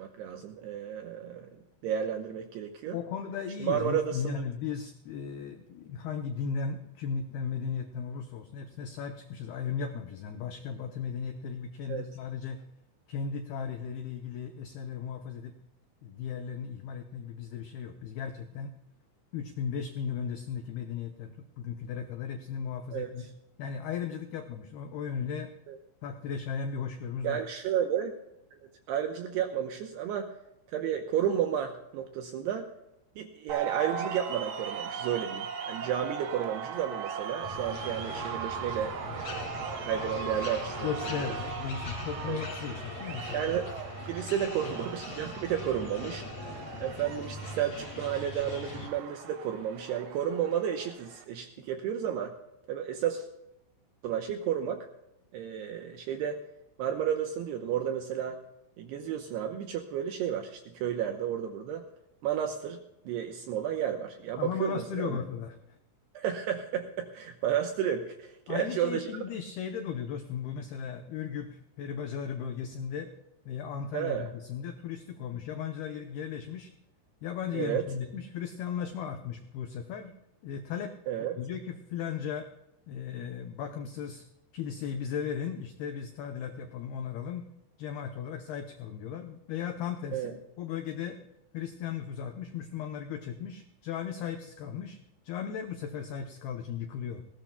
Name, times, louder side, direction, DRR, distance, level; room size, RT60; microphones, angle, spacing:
voice 1, 0.0-1.5 1.8-3.0 3.6-4.4 11.9-12.1 22.9-23.1 25.7-25.8 27.2-28.1 28.5-28.6 28.9-30.3 30.7-32.7 33.2-40.9 41.2-41.3 42.3-42.4 43.3-43.7 44.0-46.3 46.8-52.3 52.7-53.3 54.0-54.9 55.3-56.4 56.8-58.4 58.8-61.8 62.2-62.8 63.1-65.2 66.1-69.1 73.9-74.3 77.5-77.8 81.1-81.4 90.1-90.3, right 9 dB, 80° right, 5 dB, 2.4 m, -32 dB
voice 2, 2.9-12.6 13.1-15.5 16.0-18.7 19.3-23.3 23.6-25.5 26.0-27.4 40.8-43.5 51.6-51.7 64.4-65.8 68.5-73.1 73.5-76.7 77.2-80.1 80.4-82.5 82.9-84.2 84.5-87.4 87.8-91.2 91.5-95.0 95.2-97.2, left 7 dB, 85° left, 6 dB, 2.2 m, -36 dB
sound 1, 33.5-51.3, right 8 dB, 65° right, 3.0 m, -39 dB
Village activity whistling, 37.4-48.9, left 3 dB, 45° left, 2.4 m, -41 dB
20.0 x 17.0 x 2.3 m, 0.87 s
omnidirectional pair, 5.8 m